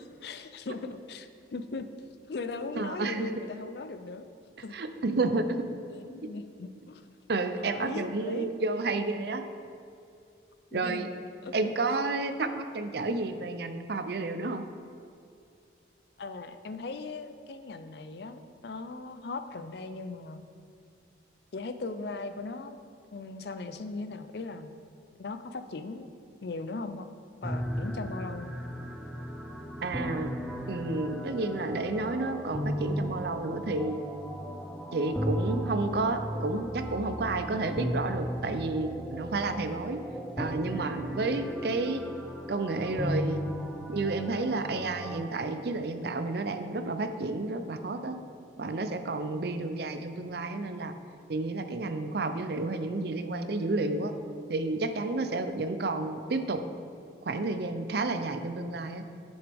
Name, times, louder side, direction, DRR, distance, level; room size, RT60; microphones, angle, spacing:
voice 1, 0.0-1.9 2.3-4.3 4.6-4.7 5.9-7.0 7.6-8.5 10.7-11.1 11.4-11.5 16.2-20.4 21.5-22.8 23.1-24.8 25.2-26.1 26.4-27.1 27.4-28.6, left 3 dB, 60° left, 10 dB, 0.5 m, -38 dB
voice 2, 2.8-3.3 4.7-5.6 7.3-9.4 10.7-11.1 11.5-14.6 29.8-30.3 30.7-34.0 34.9-40.0 40.4-42.0 42.5-43.4 43.9-48.2 48.6-50.9 51.3-54.1 54.5-56.6 57.2-59.0, right 3 dB, 55° right, 9 dB, 0.5 m, -31 dB
sound 1, 27.4-45.3, equal, ahead, 0.4 m, -36 dB
9.0 x 7.1 x 3.5 m, 2.4 s
head